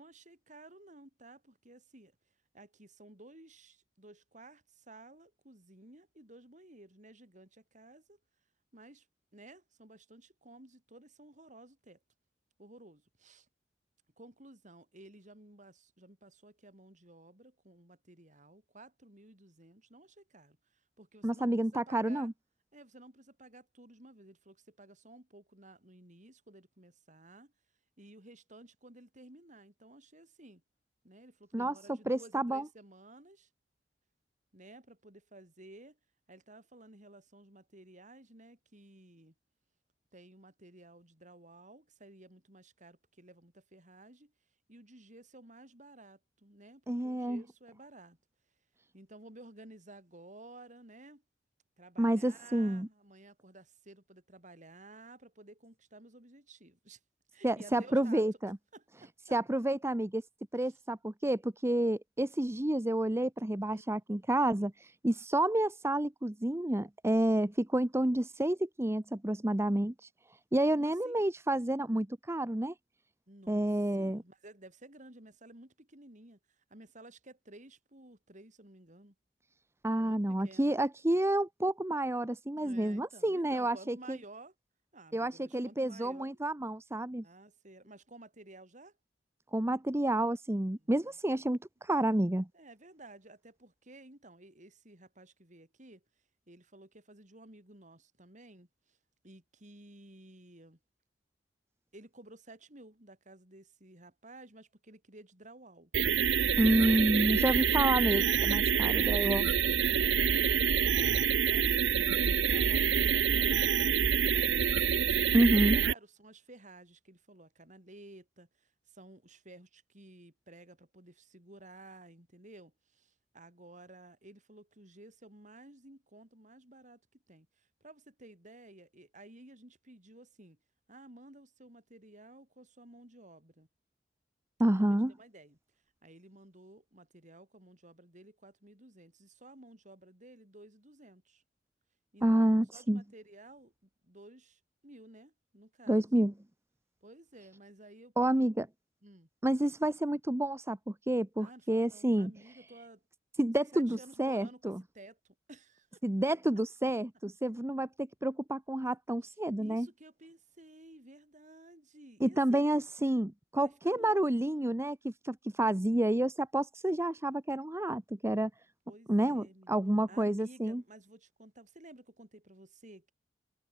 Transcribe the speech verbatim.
Não achei caro não, tá? Porque assim, aqui são dois, dois quartos, sala, cozinha e dois banheiros, né? Gigante a casa, mas, né? São bastante cômodos e todas são horrorosos o teto. Horroroso. Conclusão, ele já me, já me passou aqui a mão de obra com material, quatro mil e duzentos, não achei caro. Porque você Nossa não amiga, não tá pagar, caro não. É, você não precisa pagar tudo de uma vez. Ele falou que você paga só um pouco na, no início, quando ele começar, e o restante quando ele terminar. Então, achei assim, né? Ele falou que Nossa, o de preço duas tá bom. semanas, né, para poder fazer. Aí ele estava falando em relação aos materiais, né, que tem o material de drywall, que sairia muito mais caro porque leva muita ferragem, e o de gesso é o mais barato, né? Porque é. o gesso é barato. Então, vou me organizar agora, né? Trabalhar, Mas assim, amanhã acordar cedo para poder trabalhar, para poder conquistar meus objetivos. Se, se aproveita. Se aproveita, amiga, esse preço, sabe por quê? Porque esses dias eu olhei para rebaixar aqui em casa e só minha sala e cozinha é, ficou em torno de seis mil e quinhentos aproximadamente. E aí eu nem animei de fazer, não. Muito caro, né? Nossa, é... mas é, deve ser grande. A minha sala é muito pequenininha. A minha sala acho que é três por três, se eu não me engano. Ah, não. Aqui, aqui é um pouco maior assim, mas é, mesmo então, assim, né? Então, eu achei que... Maior... Ah, eu achei que ele pesou maior. muito a mão, sabe? Ah, será? Mas com material já? Com material, assim. Mesmo assim, achei muito caro, amiga. É verdade. Até porque, então, esse rapaz que veio aqui, ele falou que ia fazer de um amigo nosso também, e que ele cobrou sete mil da casa desse rapaz, mas porque ele queria de drywall. Hum, já ouvi falar mesmo que é mais caro o drywall. Uhum. Claro, são as ferragens que ele falou, a canaleta, são os ferros que prega para poder segurar, entendeu? Agora, ele falou que o gesso é o mais em conta, o mais barato que tem. Para você ter ideia, aí a gente pediu assim, ah, manda o seu material com a sua mão de obra. Uhum. Pra gente ter uma ideia. Aí ele mandou o material com a mão de obra dele, quatro mil e duzentos. E só a mão de obra dele, dois mil e duzentos. Então, ah, só sim. de material, dois mil, né? No caso. Dois mil. Pois é, mas aí eu... Ô, amiga, hum. mas isso vai ser muito bom, sabe por quê? Porque, ah, assim, amiga, tô a... se der tudo certo, se der tudo certo, você não vai ter que preocupar com o rato tão cedo, né? Isso que eu pensei, verdade. E, e também, assim, assim qualquer barulhinho, né, que, que fazia aí, eu aposto que você já achava que era um rato, que era, pois né, é, alguma coisa amiga, assim. Mas vou te contar, você lembra que eu contei pra você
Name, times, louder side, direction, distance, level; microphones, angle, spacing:
voice 1, 0.0-2.2 2.5-8.2 8.7-9.1 9.3-12.0 12.6-13.5 14.2-22.3 22.7-27.5 28.0-30.6 31.0-33.5 34.5-36.0 36.3-39.3 40.1-44.3 44.7-48.2 48.9-51.2 51.8-57.0 57.3-58.2 58.7-59.4 60.6-60.8 63.7-63.8 70.7-71.2 73.3-73.7 74.0-79.2 80.0-80.2 80.4-80.7 82.6-84.5 84.9-86.4 87.2-89.0 90.8-90.9 92.5-96.0 96.5-99.0 99.2-100.8 101.9-105.9 106.8-107.9 108.6-109.4 109.8-114.6 114.9-115.4 115.7-127.0 127.3-130.6 130.9-133.7 134.7-135.6 136.0-141.4 142.1-146.1 147.0-148.5 149.0-149.3 151.4-153.0 153.5-156.0 159.2-159.3 159.6-162.7 163.6-164.1 164.5-164.7 168.9-169.8 170.1-173.1, right 2 dB, 45° right, 5.5 m, -54 dB
voice 2, 21.2-22.3 31.5-32.7 46.9-47.4 52.0-52.9 57.4-58.6 59.3-60.2 60.5-72.7 73.5-74.2 79.8-84.2 85.1-87.2 89.5-92.5 106.6-109.4 115.3-115.8 134.6-135.1 142.2-143.0 145.9-146.3 148.2-148.7 149.4-152.3 153.4-154.8 156.0-159.9 162.2-168.5 169.1-170.8, right 1 dB, 15° right, 0.9 m, -29 dB
sound 1, 105.9-115.9, right 7 dB, 90° right, 0.8 m, -27 dB
head